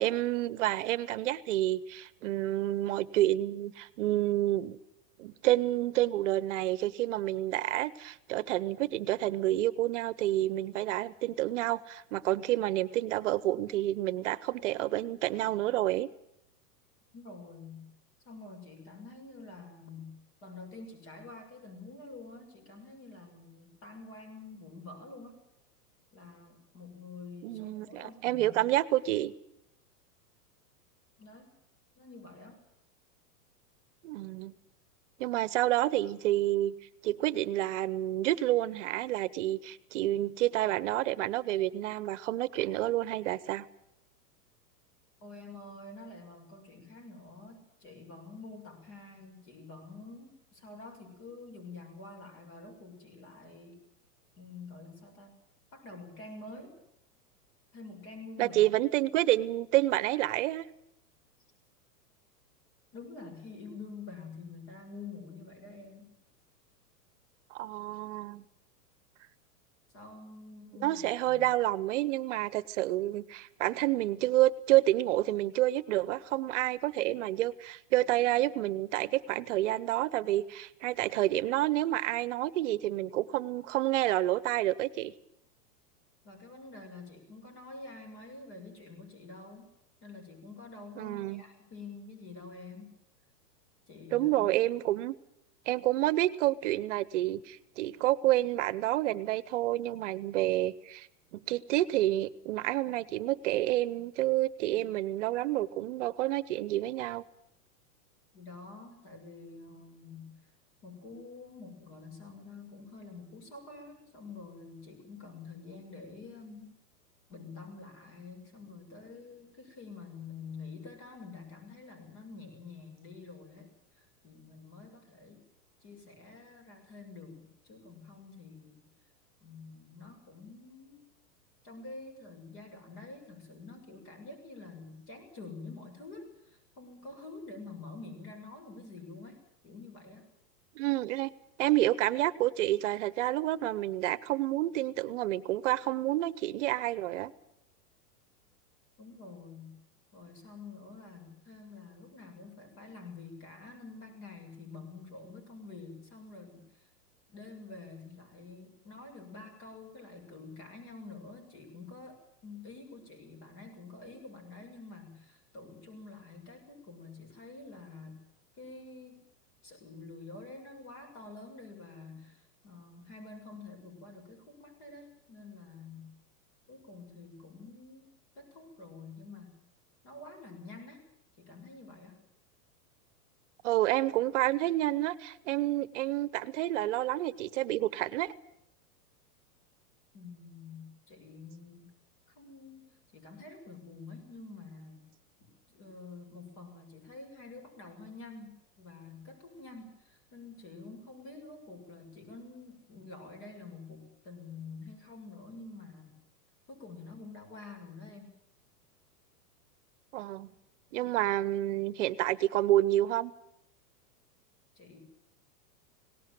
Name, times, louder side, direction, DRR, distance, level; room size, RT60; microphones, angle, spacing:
voice 1, 0.0-4.8 5.2-16.1 27.4-29.3 34.0-34.5 35.2-36.7 37.0-43.7 58.4-60.6 67.5-68.4 70.8-85.1 91.0-91.4 94.1-95.1 95.7-101.1 101.3-107.2 140.7-141.3 141.6-147.3 183.6-188.3 210.1-210.5 210.9-213.3, right 15 dB, 50° right, 18 dB, 1.1 m, -29 dB
voice 2, 17.1-17.9 18.3-25.4 26.1-28.6 31.2-31.6 32.0-32.6 45.2-53.8 54.4-55.4 55.7-56.8 57.7-58.7 62.9-66.1 69.9-71.5 86.2-89.7 90.0-93.0 93.9-94.6 108.3-110.4 110.8-116.8 117.3-125.4 125.8-128.9 129.4-131.0 131.6-140.3 149.0-149.8 150.1-156.9 157.3-168.3 168.6-169.2 169.6-176.2 176.7-178.1 178.4-179.5 180.0-181.1 181.4-182.2 190.1-191.9 192.3-195.1 195.4-206.1 206.7-208.3 214.8-215.0, left 3 dB, 40° left, 5 dB, 7.0 m, -48 dB
18.5 x 18.0 x 9.3 m, 0.77 s
hypercardioid pair, 150°, 48 cm